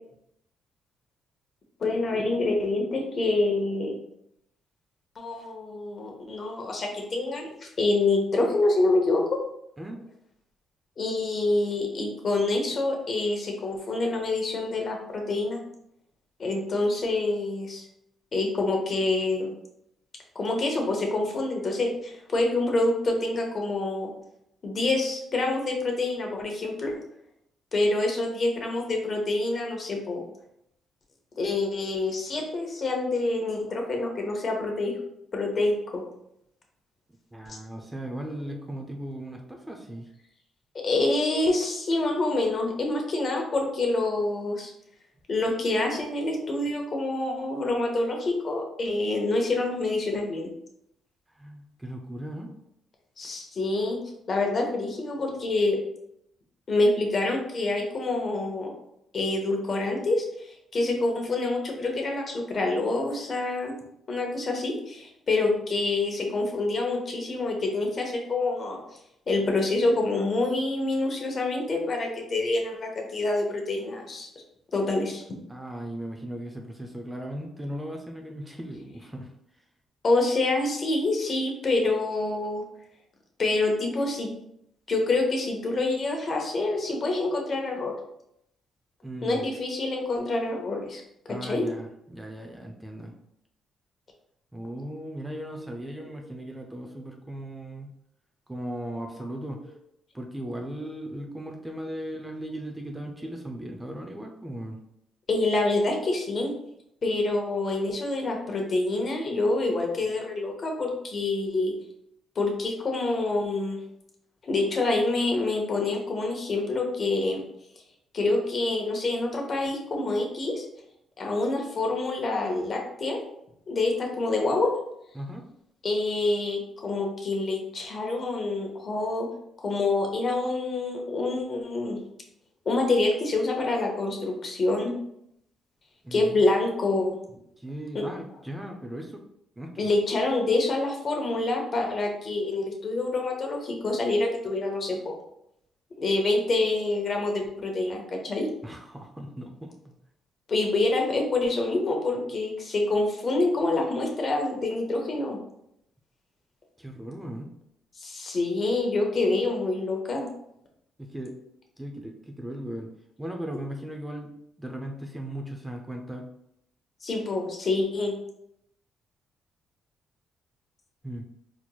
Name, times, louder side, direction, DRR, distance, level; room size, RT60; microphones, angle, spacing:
voice 1, 1.8-4.0 5.2-9.4 11.0-15.6 16.4-17.8 18.3-19.5 20.3-24.1 24.6-26.9 27.7-30.2 31.4-34.9 35.3-36.0 37.5-37.6 40.8-44.7 45.3-50.5 53.2-54.0 54.3-55.8 56.7-58.7 59.1-60.3 60.7-63.7 64.1-68.8 69.3-74.3 74.7-75.2 80.0-82.6 83.4-84.3 84.9-87.9 89.2-91.0 91.3-91.6 105.3-106.5 107.0-111.7 112.4-113.8 114.4-117.4 118.1-120.6 121.2-123.2 123.7-124.7 125.8-129.3 129.6-132.0 132.6-135.0 136.1-137.2 137.9-138.0 139.8-145.2 146.0-148.5 150.5-155.4 158.0-160.3 167.0-168.1, left 2 dB, 45° left, 1 dB, 0.9 m, -26 dB
voice 2, 37.3-40.1 51.3-52.5 75.5-79.3 89.0-89.5 91.3-93.1 94.5-97.9 98.5-99.8 100.1-104.8 125.1-125.5 136.0-136.4 137.6-139.2 139.6-140.2 145.9-146.0 148.6-150.0 156.8-157.5 161.0-161.4 161.8-162.9 163.2-166.3 171.0-171.2, right 1 dB, 10° right, 2 dB, 0.5 m, -37 dB
4.3 x 2.9 x 2.3 m, 0.77 s
cardioid pair, 90°, 0 cm